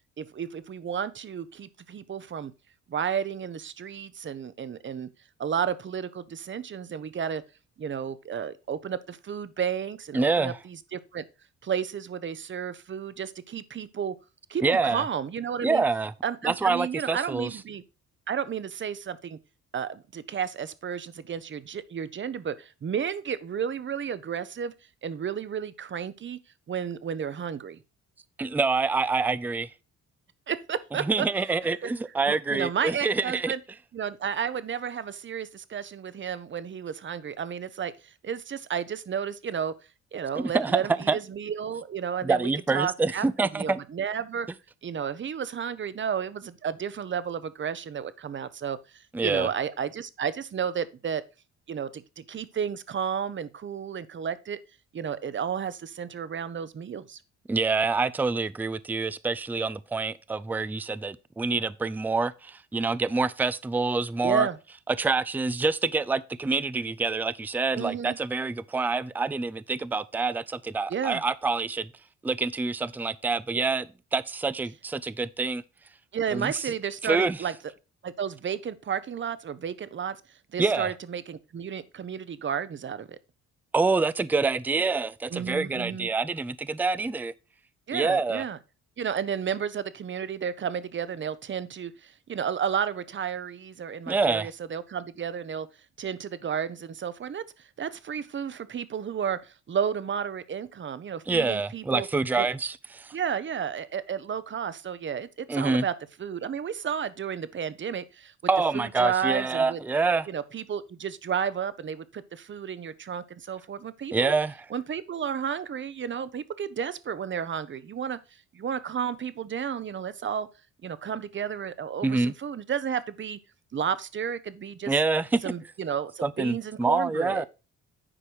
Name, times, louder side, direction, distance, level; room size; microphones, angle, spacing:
voice 1, 0.2-2.5 2.9-5.1 5.4-7.4 7.8-11.2 11.6-14.2 14.5-15.8 16.2-17.8 18.3-19.4 19.7-24.7 25.0-26.4 26.7-27.8 30.5-31.3 31.8-31.9 32.3-33.6 33.9-39.7 40.1-43.3 43.5-44.5 44.8-51.2 51.7-54.6 54.9-57.2 64.2-64.6 67.7-68.2 70.9-71.2 76.1-77.5 78.0-80.2 80.5-83.2 85.3-86.1 87.9-88.6 89.0-95.7 96.0-102.1 102.4-102.5 103.1-105.9 106.2-108.3 108.7-109.8 110.3-114.3 114.7-118.2 118.5-120.5 120.8-123.4 123.7-124.9 125.4-127.5, right 8 dB, 40° right, 0.8 m, -32 dB
voice 2, 10.1-10.6 14.6-15.0 15.6-16.1 16.4-17.5 28.4-29.7 31.0-33.5 40.4-41.2 42.2-43.8 49.1-49.5 57.5-64.5 65.0-71.9 72.2-75.6 76.3-76.7 77.0-77.4 80.6-80.9 83.7-87.3 87.9-88.4 94.1-94.5 101.3-103.2 105.5-105.9 108.5-110.3 114.1-114.5 122.0-122.3 124.9-125.4 126.2-127.5, right 3 dB, 5° right, 0.4 m, -26 dB
9.9 x 4.8 x 4.6 m
cardioid pair, 90°, 30 cm